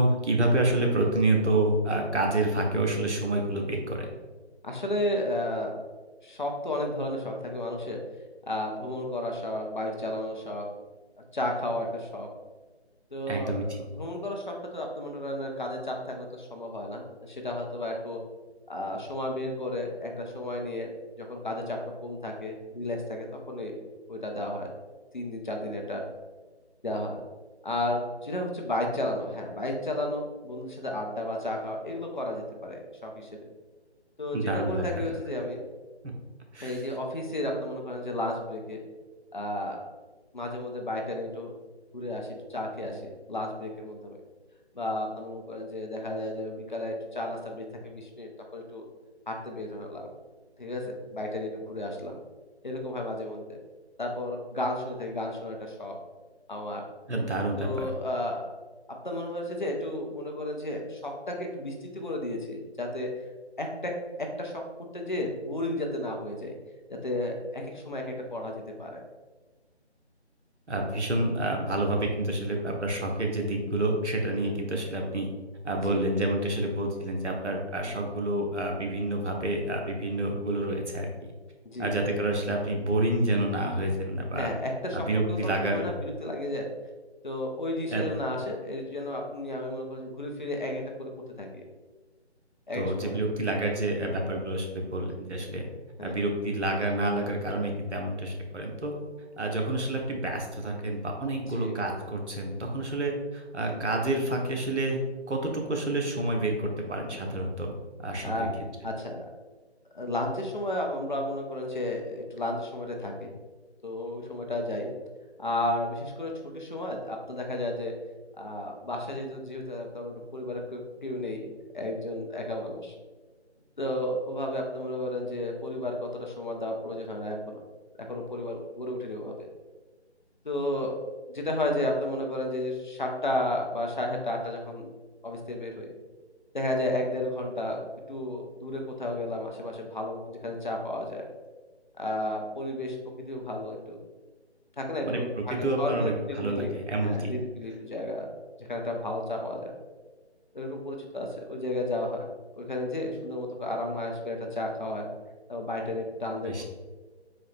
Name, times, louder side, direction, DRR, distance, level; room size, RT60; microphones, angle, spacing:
voice 1, 0.0-4.1 13.3-13.6 34.3-34.8 36.5-37.0 57.1-57.9 70.7-75.3 75.6-81.3 81.8-84.5 84.9-85.9 87.9-88.1 92.7-95.7 96.0-98.9 99.4-105.0 105.3-107.7 108.0-108.5 145.0-147.3 156.4-156.6, right 1 dB, 80° right, 1 dB, 0.9 m, -28 dB
voice 2, 4.6-5.8 6.2-8.0 8.5-10.7 11.3-12.3 13.1-13.6 13.9-18.2 18.7-23.8 24.1-24.7 25.1-26.0 26.8-27.2 27.6-33.3 34.2-35.6 36.6-38.8 39.3-39.8 40.3-41.5 41.9-44.2 44.7-48.9 49.3-50.1 50.6-52.2 52.6-53.4 54.0-56.0 56.5-56.8 57.6-58.5 59.0-63.1 63.6-63.9 64.4-64.6 64.9-66.5 67.0-68.0 68.3-69.0 74.4-74.6 75.9-76.0 81.6-81.9 84.4-85.0 85.4-86.6 87.2-91.1 91.4-91.6 92.7-93.1 96.0-96.1 101.5-101.8 108.2-108.5 108.8-109.3 109.9-113.3 113.8-114.9 115.4-117.9 118.4-121.5 121.7-122.9 123.8-127.5 128.1-129.3 130.4-131.0 131.3-134.9 135.2-135.9 136.5-137.8 138.1-141.2 142.0-143.0 143.3-144.0 144.8-148.3 148.6-149.7 150.5-152.3 152.6-155.1 155.5-156.6, left 1 dB, 45° left, 2 dB, 0.6 m, -33 dB
3.8 x 2.6 x 3.4 m, 1.3 s
figure-of-eight pair, 155°, 34 cm